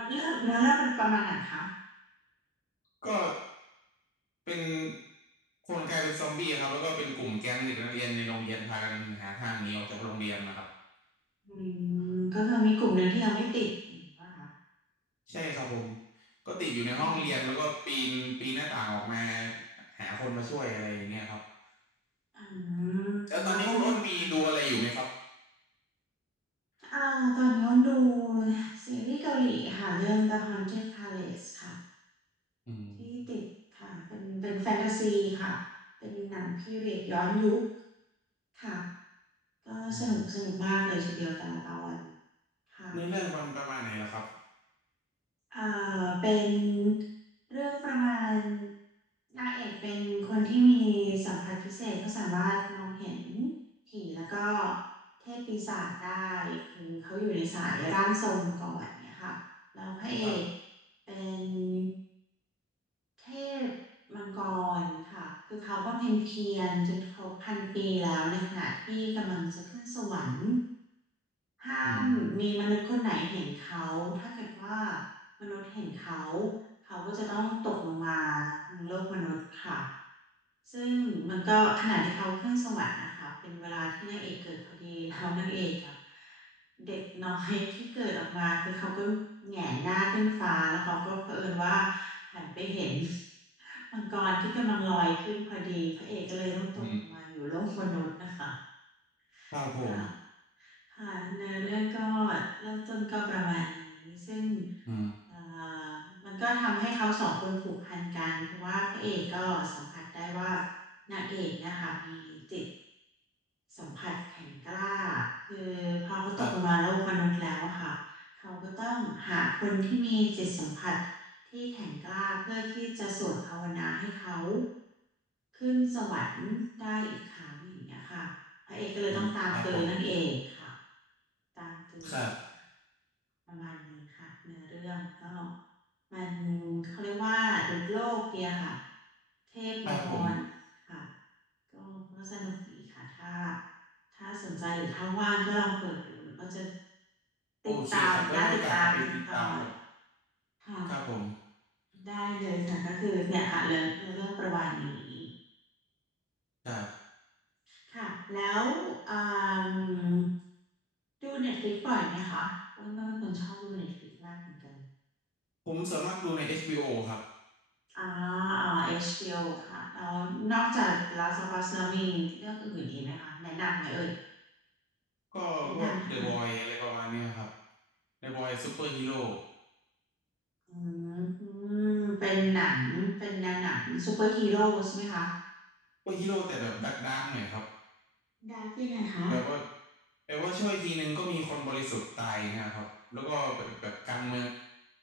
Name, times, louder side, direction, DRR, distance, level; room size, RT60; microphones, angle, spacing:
voice 1, 0.0-1.7 11.4-14.5 16.9-17.2 22.3-23.9 24.2-24.3 26.8-31.8 33.0-33.5 33.7-35.6 36.0-37.6 38.6-38.9 39.7-42.1 42.7-42.9 45.5-47.0 47.5-48.7 49.3-53.5 53.9-54.8 55.2-59.4 59.7-60.5 61.1-61.9 63.2-63.7 64.1-70.6 71.6-75.0 75.4-76.5 76.8-79.9 80.7-86.4 86.8-93.2 93.6-98.5 99.3-99.5 99.9-100.1 100.9-104.7 105.3-110.7 111.1-112.7 113.8-121.0 121.5-124.7 125.5-128.3 128.7-130.7 131.6-132.1 133.5-135.5 136.1-138.7 139.5-140.4 140.9-141.1 141.7-143.6 144.1-146.7 147.6-149.7 150.6-151.0 151.9-155.3 157.9-160.3 161.2-164.8 167.9-174.1 175.6-176.3 180.7-185.3 188.4-189.4, equal, 5° right, -9 dB, 1.5 m, -32 dB
voice 2, 3.0-3.4 4.5-5.0 5.7-10.6 15.3-15.9 16.4-19.5 19.9-21.4 23.3-25.0 32.7-33.3 39.9-40.3 42.9-44.2 57.6-57.7 60.2-60.3 71.8-72.4 96.8-97.0 99.5-100.1 104.9-105.1 116.4-116.5 129.1-129.9 132.0-132.3 139.8-140.3 147.6-149.7 150.9-151.3 156.6-156.8 165.7-167.2 175.3-177.5 178.2-179.4 186.1-187.6 189.3-189.6 190.3-192.8 193.1-194.5, equal, 40° left, -6 dB, 1.2 m, -34 dB
5.0 x 2.5 x 3.1 m, 0.80 s
head